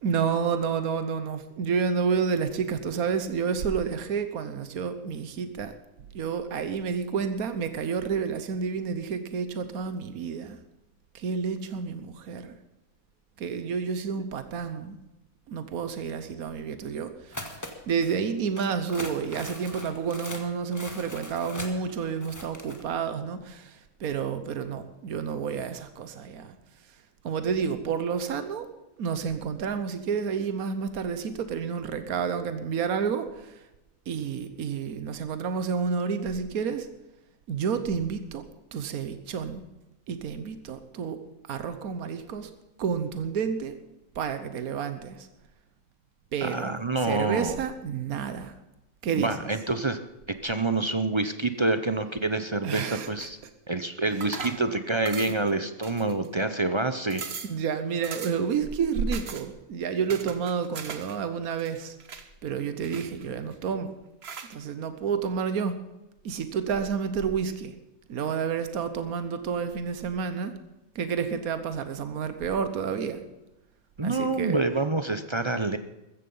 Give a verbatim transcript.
No, no, no, no, no. Yo ya no veo de las chicas, tú sabes. Yo eso lo dejé cuando nació mi hijita. Yo ahí me di cuenta, me cayó revelación divina y dije, ¿qué he hecho toda mi vida? ¿Qué le he hecho a mi mujer? Que yo, yo he sido un patán. No puedo seguir así toda mi vida. Entonces yo, desde ahí ni más hubo. Y hace tiempo tampoco no, no nos hemos frecuentado mucho, hemos estado ocupados, ¿no? Pero, pero no, yo no voy a esas cosas ya. Como te digo, por lo sano nos encontramos. Si quieres, ahí más, más tardecito termino un recado, tengo que enviar algo. Y, y nos encontramos en una horita si quieres. Yo te invito tu cevichón y te invito tu arroz con mariscos contundente para que te levantes. Pero Ah, no. cerveza, nada. ¿Qué Va, dices? entonces echámonos un whisky, ya que no quieres cerveza, pues el, el whisky te cae bien al estómago, te hace base. Ya, mira, el whisky es rico. Ya yo lo he tomado conmigo, ¿no? Alguna vez. Pero yo te dije, yo ya no tomo. Entonces no puedo tomar yo. Y si tú te vas a meter whisky, luego de haber estado tomando todo el fin de semana, ¿qué crees que te va a pasar? Te vas a poner peor todavía. Así No, hombre, que, vamos a estar alegres.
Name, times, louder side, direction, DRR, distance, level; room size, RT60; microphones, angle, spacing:
voice 1, 0.0-5.7 6.1-10.6 11.1-12.5 13.4-15.0 15.5-26.6 27.2-28.7 29.0-33.7 34.1-36.9 37.5-38.4 38.7-39.6 40.1-41.2 41.5-42.5 42.8-43.8 44.1-45.3 46.3-48.5 49.0-49.5 52.6-53.3 54.1-54.3 55.3-55.4 57.5-62.0 62.4-63.9 64.5-65.8 66.2-67.7 68.1-70.5 70.9-73.2 74.0-74.6, right 6 dB, 80° right, 10 dB, 1.5 m, -30 dB
sound 1, 17.3-18.2 18.6-22.8, left 1 dB, 10° left, 1.8 m, -40 dB
voice 2, 46.4-47.5 49.2-50.0 50.3-53.4 53.7-57.3 74.0-75.8, right 2 dB, 30° right, 10 dB, 0.5 m, -27 dB
sound 2, 54.2-54.7 55.1-55.5 55.8-56.4 56.8-56.9 57.1-57.6 58.0-58.5 59.1-59.5 60.1-61.2 61.4-62.3 62.8-63.5 64.2-64.6, right 6 dB, 45° right, 1.3 m, -39 dB
14.5 x 14.0 x 5.5 m, 0.97 s
omnidirectional pair, 1.5 m